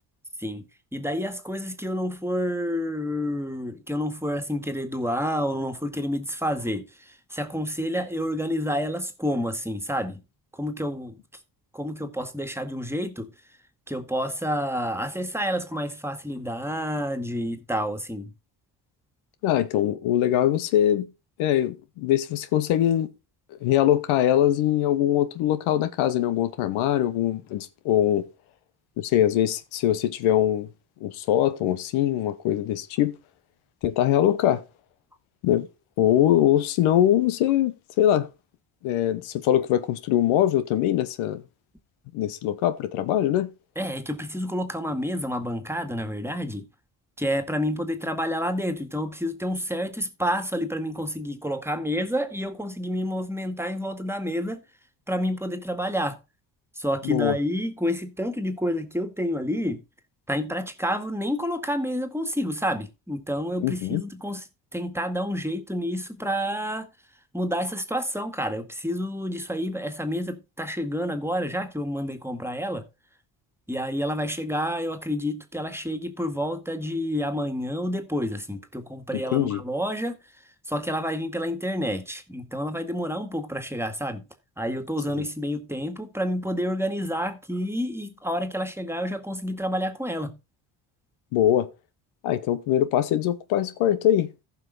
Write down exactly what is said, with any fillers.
Sim. E daí as coisas que eu não for que eu não for assim querer doar ou não for querer me desfazer, se aconselha eu organizar elas como assim, sabe? Como que eu como que eu posso deixar de um jeito que eu possa acessar elas com mais facilidade e tal, assim. Ah, então o legal é você é, ver se você consegue realocar elas em algum outro local da casa, né? Algum outro armário, algum, ou não sei, às vezes se você tiver um, um sótão assim, uma coisa desse tipo, tentar realocar, né? Ou, ou se não, você, sei lá, é, você falou que vai construir um móvel também nessa, nesse local para trabalho, né? É, é que eu preciso colocar uma mesa, uma bancada, na verdade, que é para mim poder trabalhar lá dentro. Então eu preciso ter um certo espaço ali para mim conseguir colocar a mesa e eu conseguir me movimentar em volta da mesa para mim poder trabalhar. Só que Boa. daí, com esse tanto de coisa que eu tenho ali, tá impraticável nem colocar a mesa eu consigo, sabe? Então eu preciso Uhum. de cons- tentar dar um jeito nisso para mudar essa situação, cara. Eu preciso disso aí. Essa mesa tá chegando agora já que eu mandei comprar ela. E aí ela vai chegar, eu acredito que ela chegue por volta de amanhã ou depois, assim, porque eu comprei ela numa Entendi. loja, só que ela vai vir pela internet. Então ela vai demorar um pouco para chegar, sabe? Aí eu tô usando Sim. esse meio tempo para me poder organizar aqui e a hora que ela chegar eu já conseguir trabalhar com ela. Boa. Ah, então o primeiro passo é desocupar esse quarto aí.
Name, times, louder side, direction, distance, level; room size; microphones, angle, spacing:
voice 1, 0.9-10.2 10.5-11.2 11.7-13.3 13.9-18.3 43.8-46.7 47.2-54.6 55.1-56.2 56.8-59.8 60.3-64.4 64.7-66.9 67.3-72.8 73.7-80.2 80.7-84.2 84.6-90.3, equal, 5° right, 1.8 m, -29 dB
voice 2, 19.4-21.1 21.4-23.1 23.6-28.3 29.0-30.7 31.0-33.1 33.8-34.6 35.4-35.7 36.0-38.3 38.8-41.4 42.1-43.5 57.0-57.4 63.6-64.0 79.1-79.6 85.1-85.2 91.3-91.7 92.2-94.3, left 11 dB, 80° left, 1.0 m, -22 dB
15.0 x 5.7 x 3.9 m
supercardioid pair, 65°, 48 cm